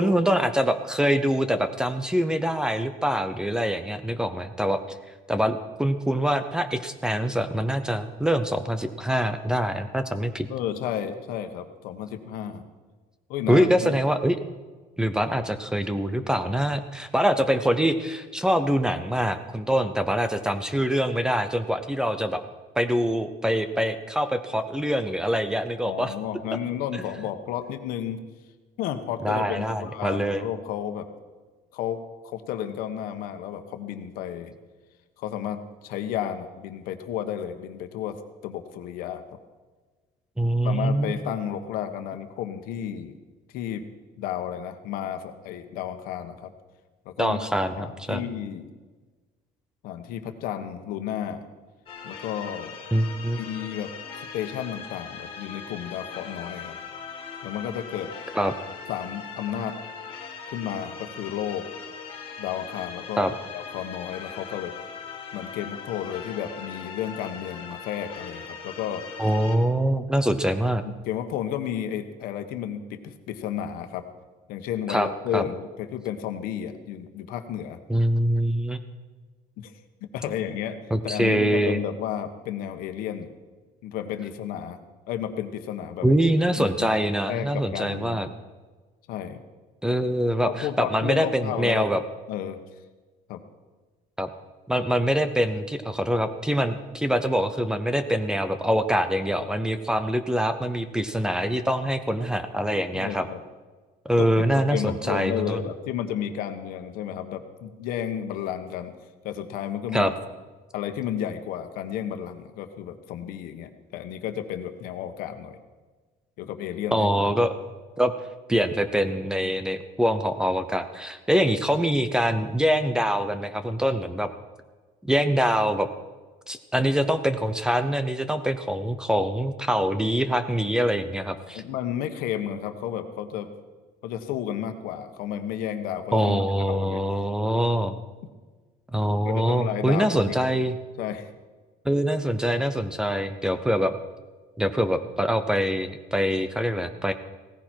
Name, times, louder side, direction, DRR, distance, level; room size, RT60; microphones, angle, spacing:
voice 1, 0.0-5.0 5.3-10.5 13.5-14.4 15.0-22.4 22.8-26.1 26.9-27.0 29.2-30.4 40.4-41.2 47.2-48.2 52.9-53.4 58.3-58.5 63.2-63.3 69.2-70.8 74.9-75.1 75.3-75.4 77.9-78.8 80.9-81.8 86.0-88.3 89.8-92.0 94.2-94.3 94.7-103.3 104.1-105.6 109.9-110.1 116.9-117.5 118.0-118.1 118.5-124.3 125.0-125.9 126.5-131.6 136.1-137.9 138.9-140.8 141.8-143.9 144.6-147.1, equal, 5° right, 10 dB, 0.6 m, -24 dB
voice 2, 10.5-12.6 13.3-13.9 25.8-28.2 28.8-31.1 31.7-34.5 35.2-39.2 40.6-43.2 43.5-43.9 44.2-46.5 47.0-47.4 47.8-48.7 49.8-51.4 52.0-52.8 53.3-53.9 54.2-56.8 57.4-58.1 58.9-59.8 60.5-61.7 62.4-63.2 63.5-64.7 65.3-69.0 70.8-74.0 74.5-77.8 79.6-79.8 80.1-80.8 81.0-83.3 83.8-84.8 85.1-86.1 86.6-86.9 87.3-88.3 89.1-89.4 90.4-91.9 92.3-92.6 93.3-93.4 102.9-103.4 104.2-108.9 109.2-110.1 110.7-115.6 116.4-117.2 131.5-133.5 134.0-137.0 139.2-140.4 141.0-141.3, left 10 dB, 75° left, 8 dB, 1.3 m, -32 dB
sound 1, 51.9-69.6, left 6 dB, 40° left, 2.3 m, -40 dB
17.0 x 15.0 x 4.5 m, 1.3 s
cardioid pair, 165°, 15 cm